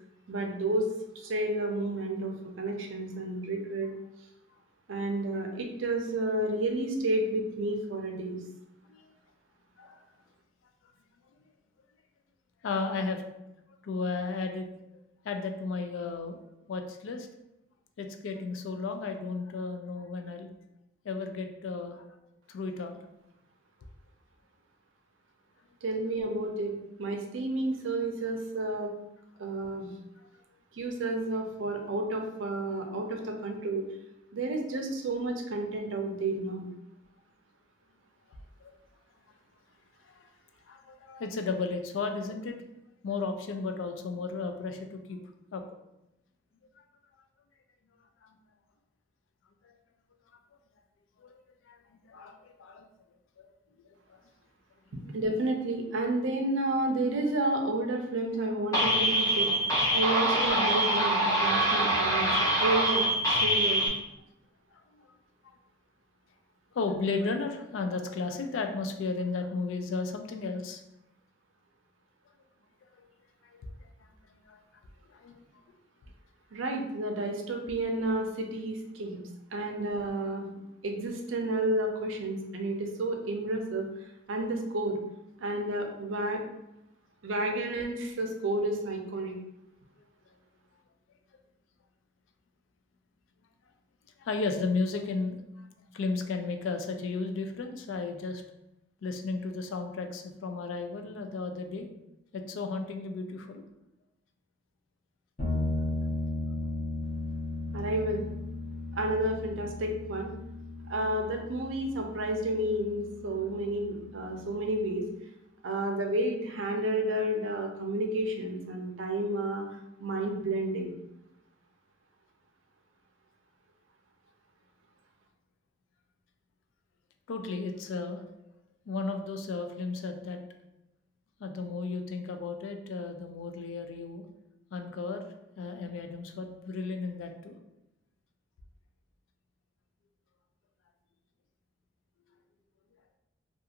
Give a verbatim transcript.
but those staying a moment of connections and regret, and uh, it does uh, really stayed with me for a days. Uh, I have to uh, add it, add that to my uh, watch list. It's getting so long. I don't uh, know when I'll ever get uh, through it all. Tell me about it. My streaming services uh, uh, queues us uh, for out of uh, out of the control. There is just so much content out there now. It's a double-edged sword, isn't it? More option, but also more uh, pressure to keep up. Definitely, and then uh, there is uh, older films I want to revisit. I watched them uh, last night and it's really so well. Oh, Blade Runner, and that's classic. The atmosphere in that movie is uh, something else. Right, the dystopian uh, cityscapes and uh, existential uh, questions, and it is so impressive. And the score and uh, Va- Wagon's score is iconic. Ah, yes, the music in films can make uh, such a huge difference. I just listening to the soundtracks from Arrival uh, the other day. It's so hauntingly beautiful. Arrival, another fantastic one. Uh, that movie surprised me in so many uh, so many ways. Uh, the way it handled uh, communications and time uh, mind blending. Totally, it's uh, one of those uh, films uh, that uh, the more you think about it, uh, the more layer you uncover. Uh, Amy Adams was brilliant in that too.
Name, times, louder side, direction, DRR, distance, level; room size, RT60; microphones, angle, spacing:
voice 1, 0.3-0.9 1.2-3.9 4.9-8.4 25.8-26.7 27.0-28.9 29.4-29.9 30.7-33.8 34.3-36.7 55.1-59.5 59.9-63.9 76.5-79.2 79.5-80.5 80.8-83.9 84.3-85.0 85.4-86.4 87.2-89.4 107.7-108.2 108.9-110.3 110.9-115.0 115.6-119.6 120.0-120.9, right 1 dB, 85° right, 3 dB, 0.5 m, -31 dB
voice 2, 12.6-13.2 13.8-14.7 15.2-16.4 16.7-17.3 18.0-20.5 21.0-22.0 22.5-23.0 38.6-38.7 40.1-40.3 40.7-42.6 43.0-45.2 45.5-45.6 48.2-48.3 49.6-49.7 51.2-52.9 53.4-53.5 54.1-54.2 55.0-55.2 64.9-65.0 66.7-70.8 73.0-73.1 73.5-73.9 74.4-74.6 75.1-75.4 79.6-79.7 94.2-95.7 95.9-98.4 99.0-101.9 102.3-103.6 127.3-128.2 128.9-130.4 131.4-134.3 134.7-135.2 135.6-137.6, left 4 dB, 85° left, 6 dB, 0.4 m, -34 dB
sound 1, 58.7-63.9, right 1 dB, 15° left, 0.5 m, -25 dB
sound 2, 105.4-114.9, left 2 dB, 50° left, 0.9 m, -36 dB
2.4 x 2.4 x 2.7 m, 0.89 s
head